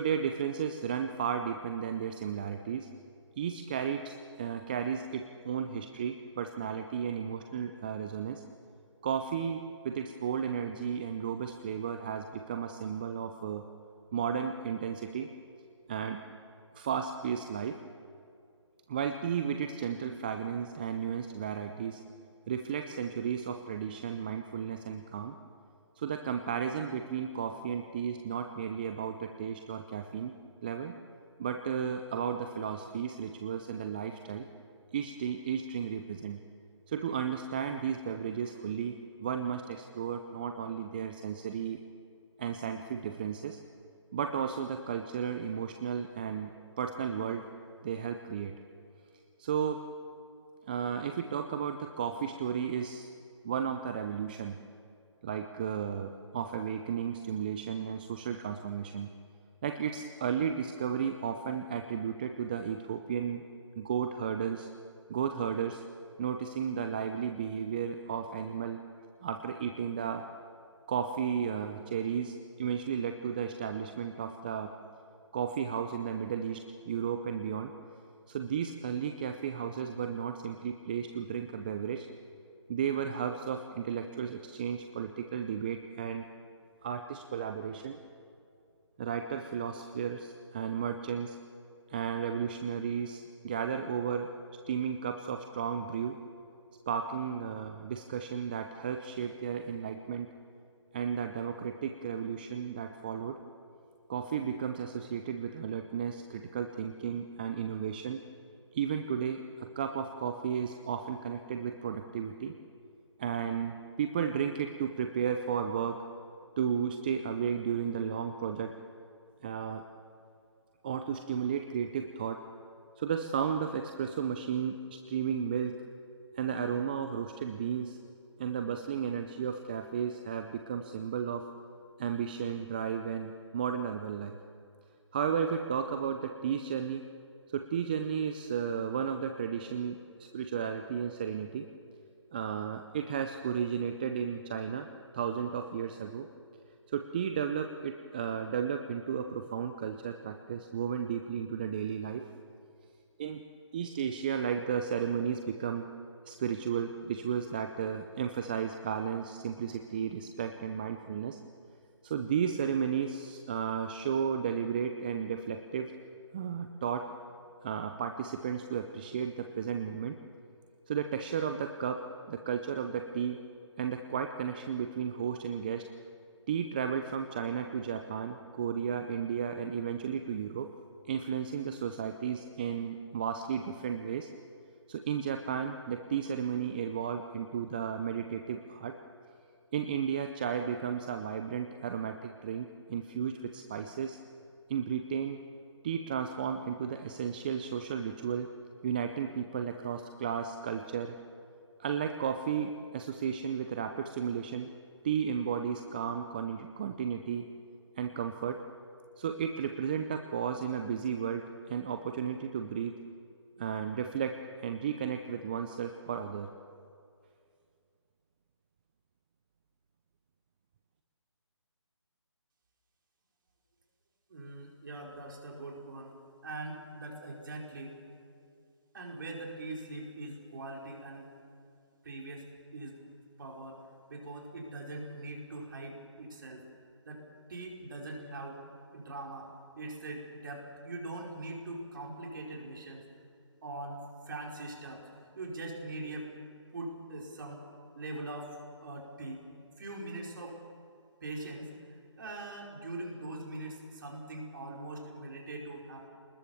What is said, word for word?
Their differences run far deeper than their similarities. Each carries, uh, carries its own history, personality, and emotional uh, resonance. Coffee, with its bold energy and robust flavor, has become a symbol of uh, modern intensity and fast paced life, while tea, with its gentle fragrance and nuanced varieties, reflects centuries of tradition, mindfulness, and calm. So, the comparison between coffee and tea is not merely about the taste or caffeine level, but uh, about the philosophies, rituals, and the lifestyle each, tea, each drink represents. So, to understand these beverages fully, one must explore not only their sensory and scientific differences, but also the cultural, emotional, and personal world they help create. So, uh, if we talk about the coffee story, is one of the revolution, like uh, of awakening, stimulation, and social transformation. Like its early discovery, often attributed to the Ethiopian goat herders, goat herders noticing the lively behavior of animal after eating the coffee uh, cherries, eventually led to the establishment of the coffee house in the Middle East, Europe, and beyond. So these early cafe houses were not simply places to drink a beverage, they were hubs of intellectual exchange, political debate, and artist collaboration. Writers, philosophers, and merchants and revolutionaries gather over steaming cups of strong brew, sparking uh, discussion that helped shape their enlightenment and the democratic revolution that followed. Coffee becomes associated with alertness, critical thinking, and innovation. Even today, a cup of coffee is often connected with productivity, and people drink it to prepare for work, to stay awake during the long project, uh, or to stimulate creative thought. So, the sound of espresso machine streaming milk and the aroma of roasted beans and the bustling energy of cafes have become symbol of ambition, drive, and modern urban life. However, if we talk about the tea journey, so tea journey is uh, one of the tradition, spirituality, and serenity. Uh, it has originated in China thousands of years ago. So tea developed it uh, developed into a profound culture practice woven deeply into the daily life. In East Asia, like the ceremonies become spiritual rituals that uh, emphasize balance, simplicity, respect, and mindfulness. So these ceremonies uh, show deliberate and reflective uh, taught uh, participants to appreciate the present moment. So the texture of the cup, the culture of the tea, and the quiet connection between host and guest. Tea traveled from China to Japan, Korea, India, and eventually to Europe, influencing the societies in vastly different ways. So in Japan, the tea ceremony evolved into the meditative art. In India, chai becomes a vibrant aromatic drink infused with spices. In Britain, tea transformed into the essential social ritual, uniting people across class, culture. Unlike coffee association with rapid stimulation, tea embodies calm, con- continuity, and comfort. So it represents a pause in a busy world, an opportunity to breathe and reflect and reconnect with oneself or other. Mm, yeah, that's the good one, and that's exactly and where the tea sleep is quality and previous is power because it doesn't need to hype itself. The tea doesn't have drama, it's a depth. You don't need to complicated missions on fan systems. You just need a put uh, some level of uh, tea, few minutes of patience. Uh, during those minutes something almost meditative happens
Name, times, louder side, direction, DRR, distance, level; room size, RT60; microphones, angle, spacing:
voice 1, 0.0-2.9 3.4-8.4 9.0-13.6 14.1-15.3 15.9-16.2 16.7-17.8 18.9-22.0 22.5-25.3 26.0-30.3 30.6-30.9 31.4-34.5 34.9-36.4 36.9-41.8 42.4-43.6 44.1-47.5 47.8-48.5 49.4-49.8 50.7-53.1 53.4-54.6 55.2-59.1 59.6-63.4 63.8-64.7 65.1-65.8 66.2-68.8 69.2-70.3 70.9-74.7 75.3-77.7 78.3-82.1 82.7-86.3 86.8-88.0 89.0-91.4 91.9-94.3 94.7-96.2 96.9-100.3 100.9-103.4 104.1-108.2 108.7-112.5 113.2-116.0 116.6-118.7 119.4-119.8 120.8-122.4 123.0-125.8 126.3-128.0 128.4-131.5 132.0-134.4 135.1-137.0 137.5-141.7 142.3-144.9 145.1-146.3 146.9-152.3 153.2-153.4 153.7-155.8 156.3-161.4 162.0-165.9 166.3-167.1 167.6-170.2 170.9-172.0 172.3-173.4 173.8-175.9 176.5-180.7 181.1-184.3 184.9-189.0 189.7-194.2 194.7-195.4 195.8-198.5 198.8-201.2 201.8-204.7 205.0-207.5 208.0-208.6 209.2-212.9 213.6-216.5, right 7 dB, 20° right, 6 dB, 0.6 m, -33 dB
voice 2, 224.3-226.1 226.4-228.0 228.9-231.3 232.0-232.4 232.7-233.0 233.4-233.8 234.1-236.6 237.0-237.2 237.5-238.6 238.9-239.5 239.8-243.1 243.6-245.0 245.3-246.3 246.7-247.6 247.9-248.5 248.8-249.5 249.8-250.6 251.2-251.7 252.2-256.1, right 2 dB, 45° right, 0 dB, 4.8 m, -41 dB
25.5 x 20.5 x 7.1 m, 2.4 s
figure-of-eight pair, 155°, 16 cm